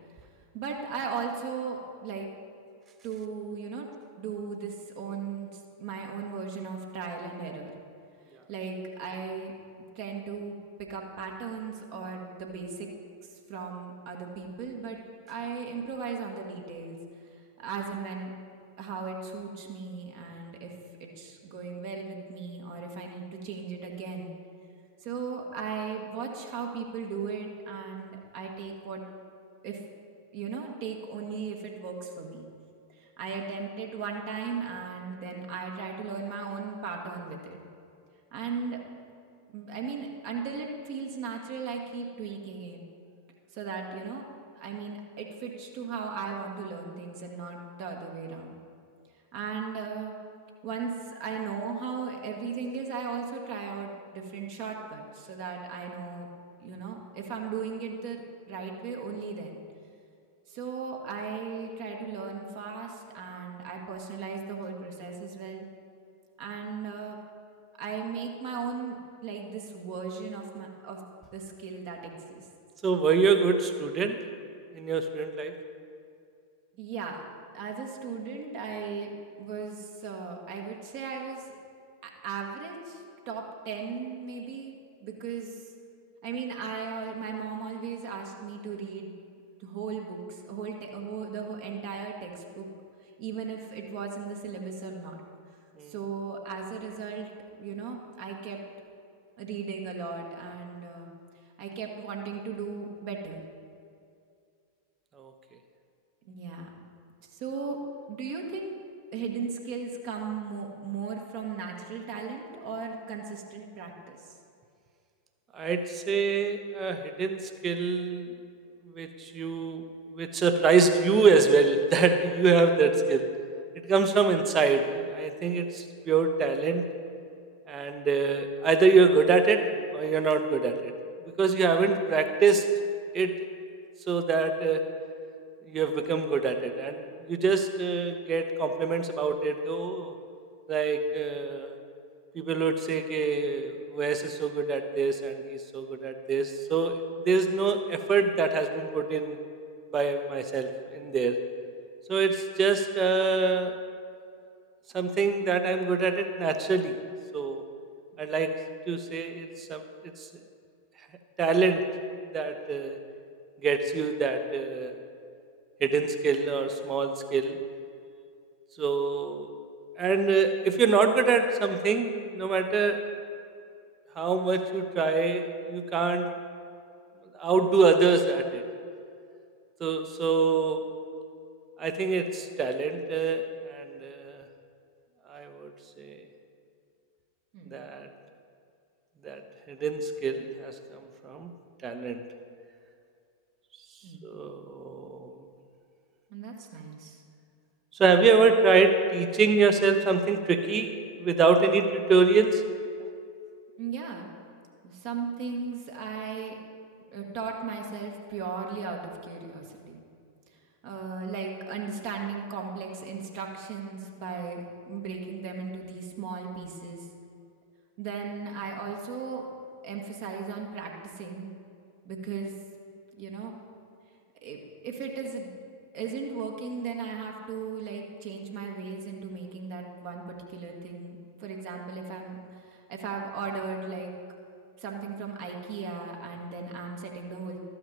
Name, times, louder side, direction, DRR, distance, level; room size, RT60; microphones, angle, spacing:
voice 1, 0.5-2.3 3.0-3.9 4.2-7.7 8.5-9.5 9.9-12.9 13.5-15.0 15.3-17.0 17.6-18.3 18.8-20.7 21.0-24.3 25.0-29.0 29.6-29.8 30.3-32.4 33.0-37.6 38.3-38.8 39.5-42.8 43.5-44.3 44.5-48.6 49.3-50.1 50.6-56.3 56.6-58.2 58.5-59.6 60.5-65.6 66.4-67.2 67.8-71.0 71.3-72.4 76.7-77.2 77.5-81.6 82.0-84.7 85.0-85.7 86.2-89.1 89.6-92.7 93.0-95.2 95.8-97.3 97.6-98.6 99.4-101.1 101.6-103.4 106.3-106.7 107.2-107.8 108.1-108.7 109.1-114.3 158.1-158.2 187.5-187.8 194.0-194.2 196.3-197.2 203.8-204.3 204.8-206.6 207.1-210.0 210.8-217.1 218.0-219.4 219.8-221.5 222.0-222.5 223.2-223.5 224.4-225.5 225.9-234.1 234.8-237.6, right 5 dB, 45° right, 1 dB, 1.2 m, -37 dB
voice 2, 72.8-74.2 74.7-75.5 95.8-95.9 105.2-105.3 115.5-118.3 118.9-119.8 120.1-123.3 123.9-126.9 127.7-129.6 129.9-130.9 131.4-132.7 133.1-133.3 134.1-134.8 135.7-140.1 140.7-141.8 142.3-149.4 149.9-151.4 152.1-153.7 154.9-157.0 157.3-157.6 158.2-158.5 158.9-159.8 160.2-160.3 161.4-161.8 162.3-163.0 163.6-165.0 165.8-167.6 168.8-169.5 170.0-173.0 174.2-176.3 177.3-178.6 179.8-180.8 181.8-184.4 185.3-185.7 186.0-186.2 187.7-188.1 189.2-189.4 189.7-191.5 191.8-192.2 194.2-195.3 198.0-200.9 201.2-202.6, right 4 dB, 25° right, 7 dB, 0.8 m, -25 dB
13.0 x 5.8 x 5.2 m, 2.3 s
figure-of-eight pair, 90°, 0 cm